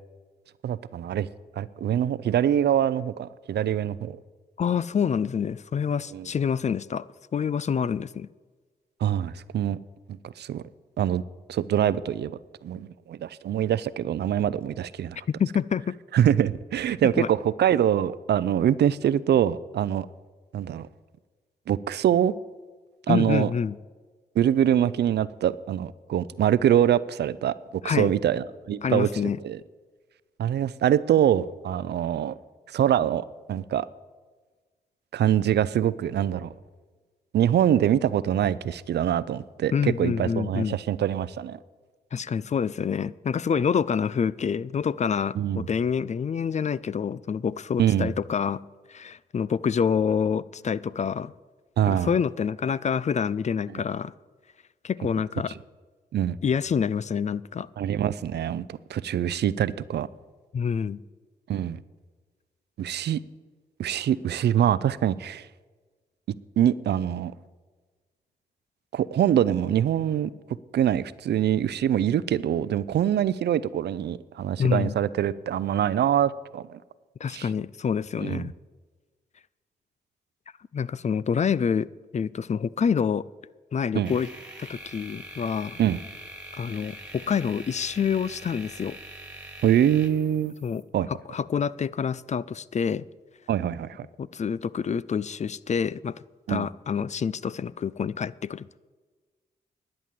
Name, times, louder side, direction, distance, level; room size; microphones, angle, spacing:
voice 1, 0.6-1.3 1.6-4.2 6.1-6.3 9.0-9.8 10.1-10.6 11.0-11.2 11.5-12.3 12.6-15.2 16.1-20.1 20.5-20.9 21.7-22.3 23.1-23.5 24.4-27.5 27.8-29.1 29.4-29.6 30.4-32.3 32.7-33.9 35.1-36.5 37.3-41.6 45.3-45.7 47.8-48.1 51.8-52.1 53.7-53.8 56.1-56.4 57.8-60.1 61.5-61.8 62.8-63.2 63.8-65.5 66.6-67.3 68.9-70.3 70.7-76.8 77.3-77.5 78.2-78.5 83.9-84.1 85.8-86.0 89.6-90.5 90.9-91.1 93.5-94.1 96.5-96.7, right 10 dB, 75° right, 0.5 m, -24 dB
voice 2, 4.6-7.1 7.3-8.3 15.4-15.9 17.2-17.3 23.1-23.8 27.8-28.1 28.8-29.4 39.7-40.8 42.1-48.6 48.9-51.3 51.9-54.1 54.8-55.5 56.4-57.7 60.5-61.0 74.6-74.9 77.2-78.5 80.7-81.9 82.1-83.3 83.7-84.3 84.6-85.8 86.5-89.0 90.6-90.8 91.1-93.0 94.2-96.1 96.5-98.7, left 7 dB, 40° left, 0.4 m, -27 dB
sound 1, 84.0-90.8, right 1 dB, 5° right, 2.2 m, -43 dB
11.0 x 8.9 x 7.6 m
cardioid pair, 55°, 18 cm